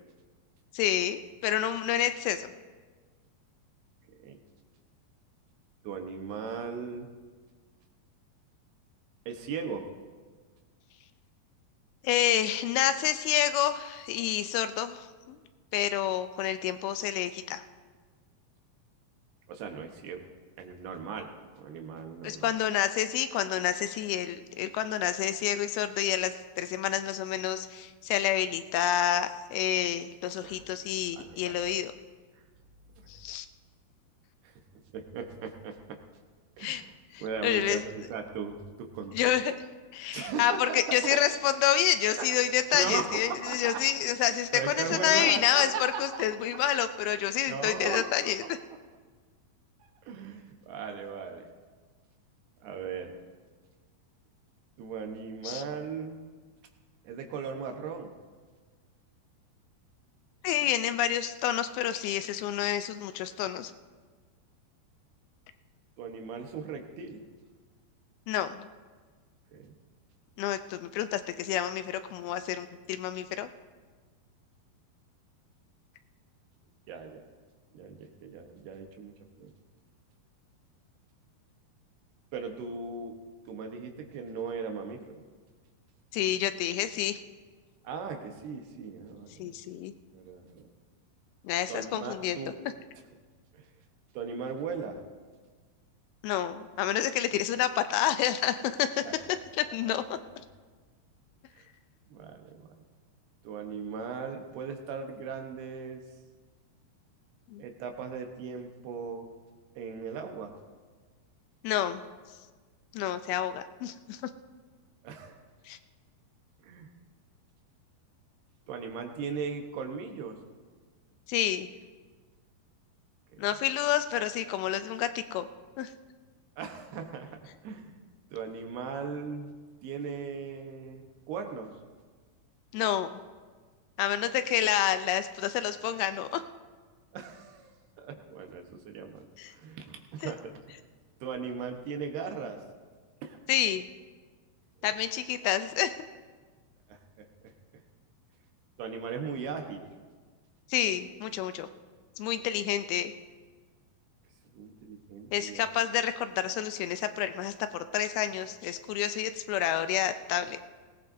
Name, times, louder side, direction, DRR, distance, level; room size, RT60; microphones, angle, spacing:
voice 1, 0.7-2.5 12.0-15.4 15.7-17.6 22.2-31.9 33.2-33.5 36.6-36.8 37.4-37.8 39.1-39.5 39.9-45.7 46.0-48.4 55.4-55.6 60.4-63.7 68.3-68.7 70.4-73.5 86.1-87.2 89.4-89.9 91.4-92.4 96.2-99.1 99.6-100.0 107.5-107.6 111.6-112.0 112.9-114.2 115.7-115.8 121.3-121.7 123.4-125.5 125.8-125.9 132.7-133.2 134.0-136.4 139.4-139.5 140.2-140.3 143.5-143.9 144.8-145.9 150.7-151.7 152.2-153.1 155.3-160.6, left 11 dB, 80° left, 11 dB, 2.4 m, -28 dB
voice 2, 5.8-7.1 9.3-9.9 19.5-20.2 20.6-22.5 30.4-30.6 31.1-31.6 32.3-32.4 33.0-33.1 34.4-34.5 34.9-36.0 36.6-36.9 37.2-39.3 40.1-41.2 42.2-42.4 42.7-43.8 44.1-46.2 46.5-46.6 47.5-48.8 49.8-51.5 52.6-53.2 54.8-56.2 57.0-58.1 66.0-67.2 69.5-69.8 76.9-77.3 77.7-79.1 79.4-79.5 82.3-83.2 83.5-85.2 87.8-89.5 90.1-90.7 91.7-92.6 94.1-95.0 99.0-99.4 99.8-100.2 101.5-101.6 102.1-102.7 103.4-106.0 107.6-109.3 109.8-110.5 115.0-115.4 116.6-116.9 118.7-120.4 123.3-123.5 126.6-127.3 127.6-127.9 128.3-129.5 129.8-131.7 137.1-140.8 141.2-142.6 143.2-143.4 144.8-144.9 146.9-147.5 148.8-149.9 154.5-155.7, right 5 dB, 90° right, 4 dB, 3.2 m, -38 dB
19.0 x 18.0 x 2.7 m, 1.4 s
omnidirectional pair, 4.5 m